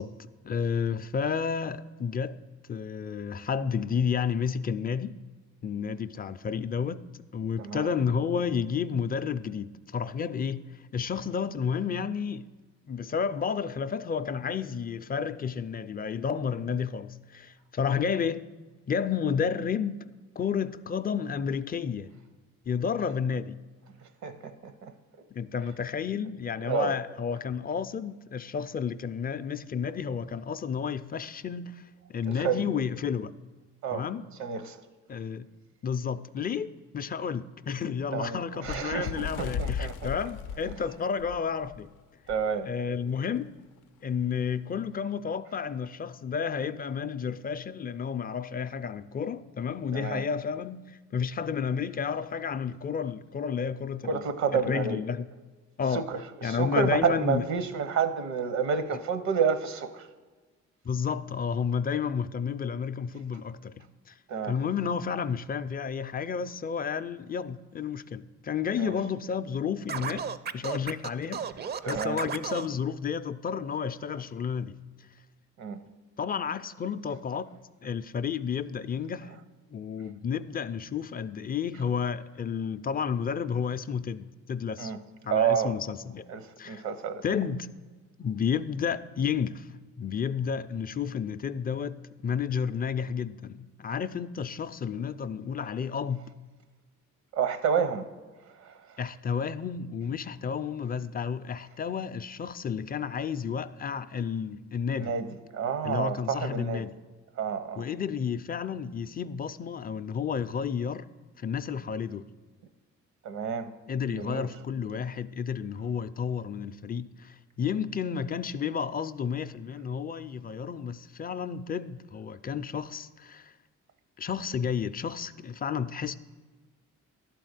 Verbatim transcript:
آه، فجت آه، حد جديد يعني مسك النادي النادي بتاع الفريق دوت، وابتدى تمام. ان هو يجيب مدرب جديد. فراح جاب ايه الشخص دوت. المهم يعني بسبب بعض الخلافات هو كان عايز يفركش النادي بقى، يدمر النادي خالص. فراح جايب ايه جاب مدرب كرة قدم أمريكية يدرب النادي. انت متخيل يعني؟ اه. هو هو كان قاصد، الشخص اللي كان ما- مسك النادي هو كان قاصد ان هو يفشل النادي الفريق. ويقفله بقى. اه، تمام. عشان يخسر. آه بالظبط. ليه مش هقولك. يلا، تمام. حركة تشويقية من الاول يعني. تمام، انت اتفرج وهو يعرف ليه. تمام. آه المهم ان كله كان متوقع ان الشخص ده هيبقى مانجر فاشل، لان هو ما يعرفش اي حاجه عن الكوره. تمام، ودي تمام. حقيقه فعلا. مفيش حد من امريكا يعرف حاجه عن الكوره الكوره اللي هي كره كرة ال- القدم الرجل اللي العادية. احنا. اه. السكر يعني هم السكر ما حد ما دايما. فيش من حد من الامريكان فوتبول يعرف السكر. بالظبط. اه هم دايما مهتمين بالامريكان فوتبول اكتر يعني. تمام. فالمهم ان هو فعلا مش فاهم فيها اي حاجه، بس هو قال يلا ايه المشكله. كان جاي ماشي. برضه بسبب ظروفي ما، مش هقول لك عليها. بس هو تمام. جه بسبب الظروف ديت، اضطر ان هو يشتغل الشغلانه دي. مم. طبعا عكس كل التوقعات، الفريق بيبدأ ينجح، وبنبدأ نشوف قد ايه هو ال... طبعا المدرب هو اسمه تيد تيد لاسو، مم. على اسم اه. المسلسل يعني. المسلسل اسمه. تيد بيبدأ ينجح. بيبدأ نشوف ان تيد دوت مانجر ناجح جدا. عارف انت الشخص اللي نقدر نقول عليه اب. اه، احتواهم. احتواهم، ومش احتواهم هم بس، ده احتوى الشخص اللي كان عايز يوقع ال... النادي، النادي، اللي هو اه، كان صاحب صاحب النادي. النادي. اه. اه. وقدر ي- فعلا يسيب بصمة، او ان هو يغير في الناس اللي حواليه دول. تمام. قدر يغير جميل. في كل واحد، قدر ان هو يطور من الفريق. يمكن ما كانش بيبقى قصده مية في المية ان هو يغيرهم، بس فعلا تيد هو كان شخص شخص جيد، شخص فعلا تحس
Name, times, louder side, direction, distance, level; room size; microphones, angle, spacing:
voice 1, 0.0-2.4 2.7-5.2 5.6-7.0 7.3-10.7 10.9-12.5 12.9-18.5 18.9-20.1 20.4-22.1 22.7-23.6 25.3-33.3 33.9-34.2 35.1-35.5 35.8-36.7 36.9-41.9 42.6-43.5 44.0-54.2 54.5-55.3 55.8-56.0 56.4-57.4 60.8-64.1 64.5-70.3 70.5-71.4 71.9-74.8 76.2-77.5 77.8-79.3 79.7-84.9 85.2-86.3 86.6-86.8 87.2-87.7 88.2-89.7 90.0-96.3 99.0-105.1 105.8-106.9 107.8-111.1 111.4-112.3 113.9-123.5 124.2-126.1, left 6 dB, 30° left, 0.4 m, -31 dB
voice 2, 7.6-7.9 24.2-24.9 25.6-25.7 26.6-27.0 27.3-27.4 32.3-32.7 33.8-34.8 38.1-40.2 40.6-40.8 42.3-42.7 49.9-50.3 54.0-55.0 55.8-60.1 64.3-64.6 68.8-69.0 71.8-72.3 75.6-75.8 84.8-85.8 86.3-87.3 97.3-98.1 98.4-99.0 104.9-106.8 107.4-107.9 113.2-113.7 114.1-114.6, right 6 dB, 70° right, 0.7 m, -30 dB
Bird, 38.6-41.8 42.3-42.5 42.7-43.0 43.8-43.9, left 7 dB, 90° left, 0.5 m, -36 dB
Scratching (performance technique), 69.9-72.7, right 7 dB, 35° right, 0.4 m, -34 dB
11.5 x 4.2 x 8.0 m
cardioid pair, 90°, 30 cm